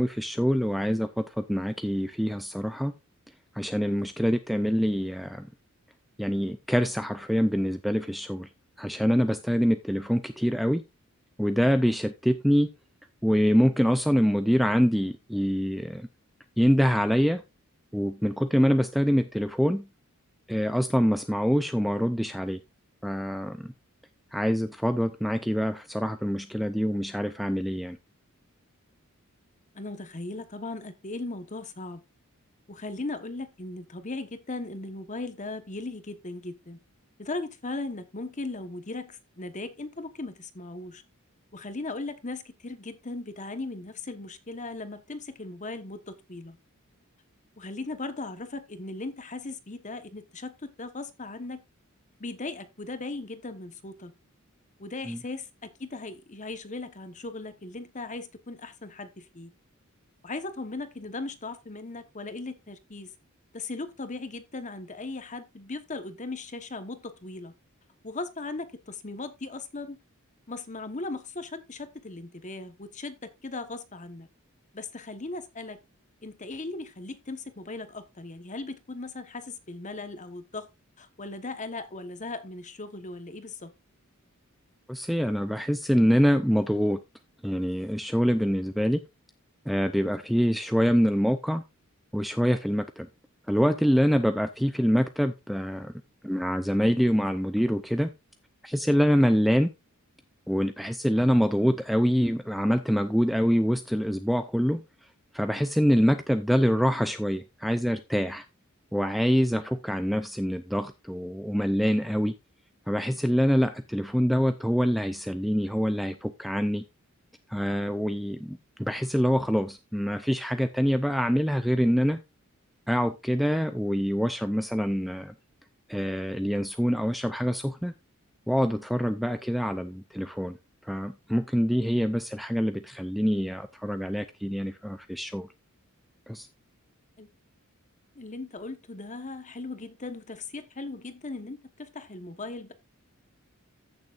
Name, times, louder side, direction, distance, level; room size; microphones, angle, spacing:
voice 1, 0.0-2.9 3.6-5.5 6.2-8.5 8.8-10.8 11.4-12.7 13.2-16.1 16.6-17.4 17.9-19.9 20.5-22.6 23.0-23.7 24.3-28.0 55.1-55.2 84.9-87.0 87.4-89.0 89.7-91.6 92.1-93.1 93.5-95.9 96.2-98.1 98.6-99.7 100.5-104.8 105.3-108.5 108.9-112.3 112.9-116.8 117.5-122.2 122.9-125.3 125.9-127.9 128.5-130.6 130.8-135.5 136.3-136.5, equal, ahead, 0.4 m, -25 dB
voice 2, 29.7-32.0 32.7-36.8 37.2-41.0 41.5-46.6 47.6-51.6 52.2-54.1 54.8-59.5 60.2-63.1 63.5-67.5 68.0-70.0 70.5-74.3 74.7-75.8 76.2-80.7 81.0-83.7 137.2-137.3 138.1-142.7, left 3 dB, 35° left, 1.1 m, -38 dB
14.5 x 6.8 x 2.5 m
head